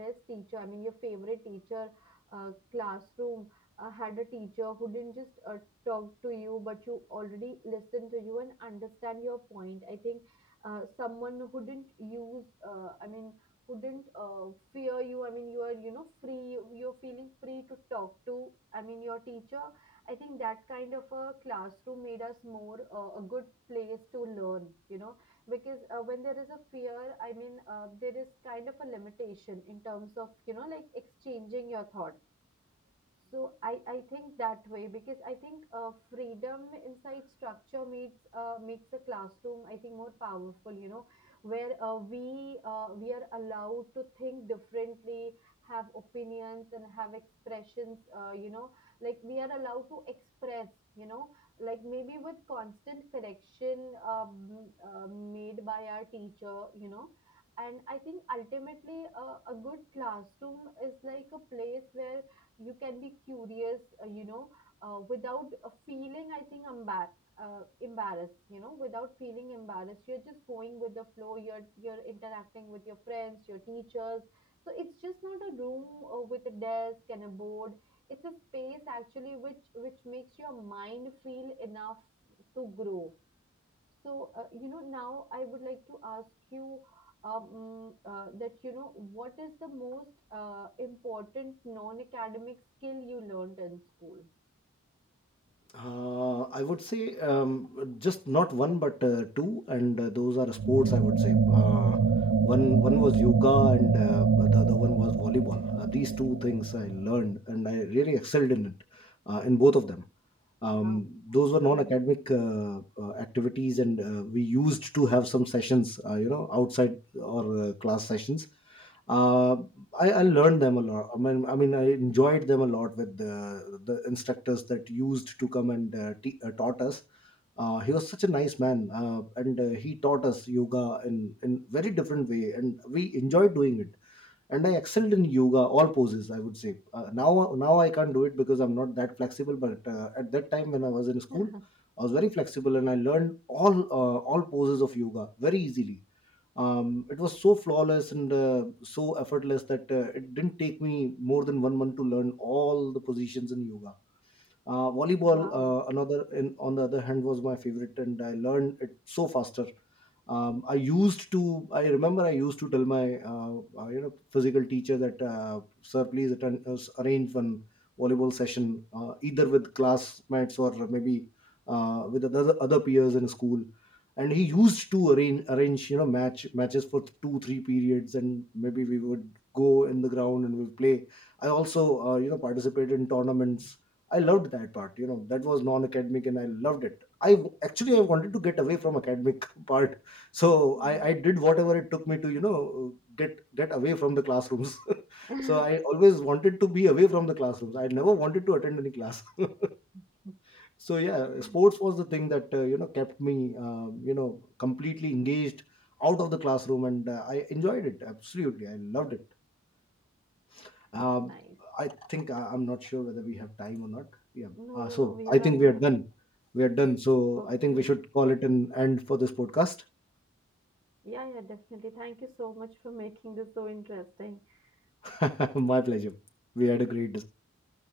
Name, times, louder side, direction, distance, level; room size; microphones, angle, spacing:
voice 1, 0.0-3.5 3.8-13.3 13.7-32.1 33.3-50.1 50.4-50.7 51.0-67.1 67.4-74.2 74.7-77.7 78.1-82.0 82.5-83.1 84.0-86.2 86.5-92.6 92.8-94.3 110.7-111.0 111.7-112.0 120.1-120.4 141.3-141.6 155.2-155.7 183.5-183.7 190.8-191.1 195.3-195.6 199.9-200.3 201.2-201.6 211.2-211.6 214.5-215.8 217.4-217.9 221.0-224.6, right 2 dB, 25° right, 1.2 m, -41 dB
voice 2, 95.7-102.0 102.4-110.0 110.6-118.4 118.7-127.0 127.6-133.9 134.1-141.5 142.0-146.0 146.6-153.9 154.7-159.7 160.3-167.6 168.0-171.2 171.7-173.6 174.2-179.3 179.5-183.7 184.1-186.9 187.2-199.7 200.8-205.5 206.0-209.2 210.6-211.3 211.6-214.1 214.3-216.0 216.5-219.7 225.0-226.1 226.6-227.2, equal, 25° left, 0.9 m, -27 dB
sound 1, 100.6-107.3, right 5 dB, 70° right, 0.4 m, -25 dB
15.0 x 5.6 x 2.5 m
head